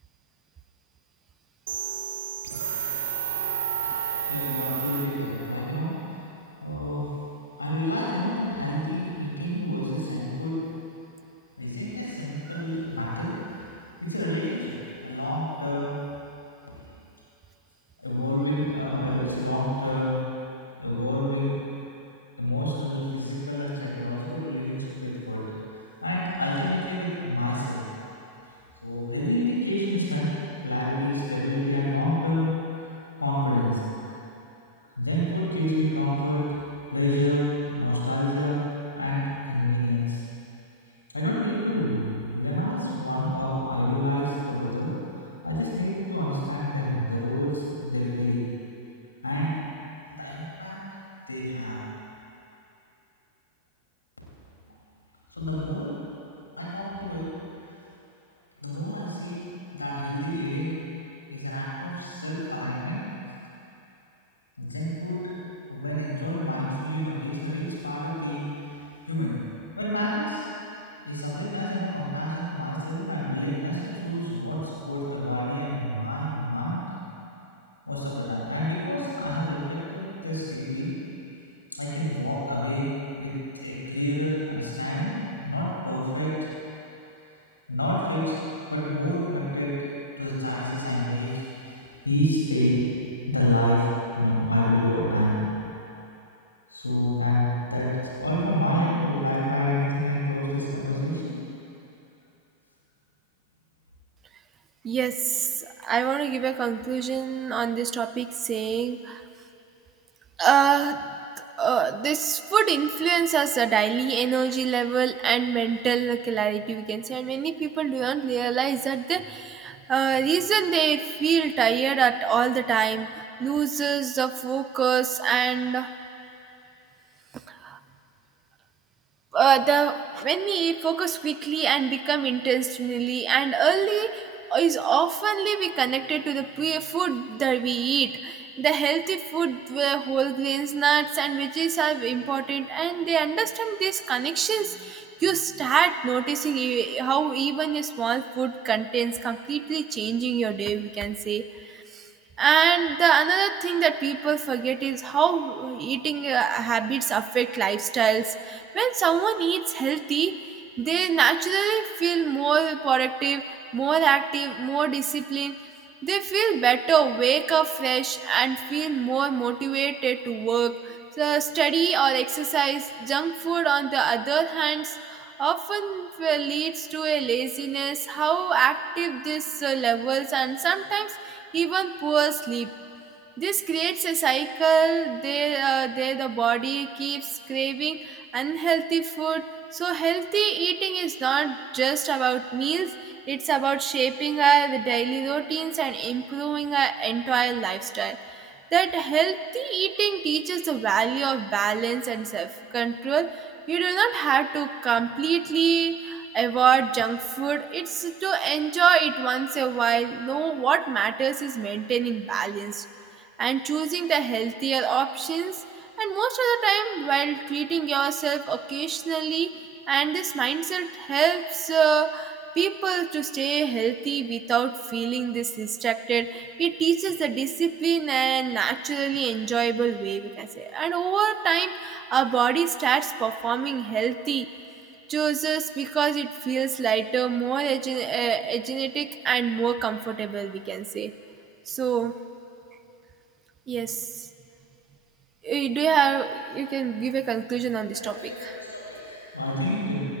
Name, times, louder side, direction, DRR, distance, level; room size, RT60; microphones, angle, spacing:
sound 1, 1.7-5.5, right 8 dB, 65° right, 1.0 m, -30 dB
voice 1, 4.3-6.2 6.6-7.1 7.6-10.6 11.6-13.7 14.0-16.0 18.0-20.3 20.7-21.5 22.4-25.5 26.0-27.8 28.8-32.9 33.2-33.8 35.0-36.5 36.9-38.6 38.9-40.2 41.1-48.4 49.2-49.5 50.1-50.8 51.3-51.8 54.6-54.7 55.3-56.0 56.6-57.3 58.6-59.4 59.7-60.8 61.3-63.1 64.6-65.3 65.7-68.5 69.0-69.4 69.8-70.5 71.1-76.8 77.9-80.9 81.7-86.5 87.7-88.4 88.7-89.8 90.2-92.8 93.3-95.7 96.7-101.4 247.9-250.0, left 1 dB, 80° left, -3 dB, 3.2 m, -28 dB
voice 2, 104.8-109.2 110.4-111.1 111.6-123.1 123.4-125.9 127.5-127.8 129.3-151.5 151.7-152.0 152.4-163.4 163.7-165.6 166.0-182.7 183.4-189.5 189.7-193.0 193.3-212.8 213.4-215.6 216.0-219.6 219.9-234.5 235.1-241.1 241.7-242.2 243.7-244.3 245.4-248.6, right 7 dB, 25° right, 13 dB, 0.4 m, -25 dB
25.5 x 11.5 x 2.5 m, 2.8 s
figure-of-eight pair, 90°, 0 cm